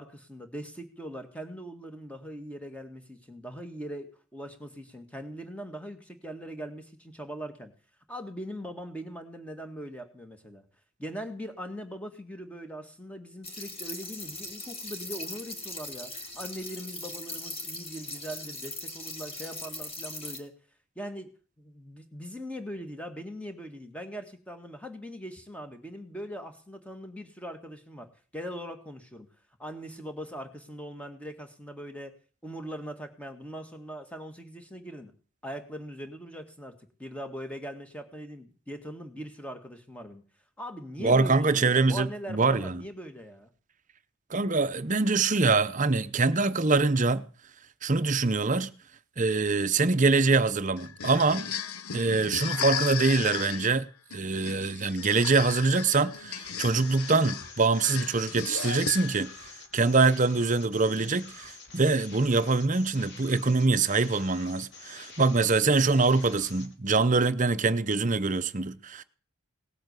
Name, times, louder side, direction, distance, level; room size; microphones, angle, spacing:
voice 1, 0.0-7.7 8.1-10.6 11.0-20.5 21.0-21.3 21.6-28.1 28.3-29.3 29.6-32.1 32.4-35.1 35.4-36.7 37.0-40.2 40.6-43.5, equal, 5° left, 1.9 m, -41 dB
sound 1, 13.4-20.4, left 2 dB, 25° left, 2.7 m, -39 dB
voice 2, 41.0-42.8 44.3-47.2 47.8-48.7 49.2-51.5 51.9-53.9 54.1-59.3 59.7-69.0, right 3 dB, 35° right, 0.8 m, -24 dB
sound 2, 50.8-59.4, left 8 dB, 80° left, 0.8 m, -36 dB
sound 3, 56.4-66.7, left 4 dB, 50° left, 2.5 m, -48 dB
18.5 x 8.6 x 8.2 m
head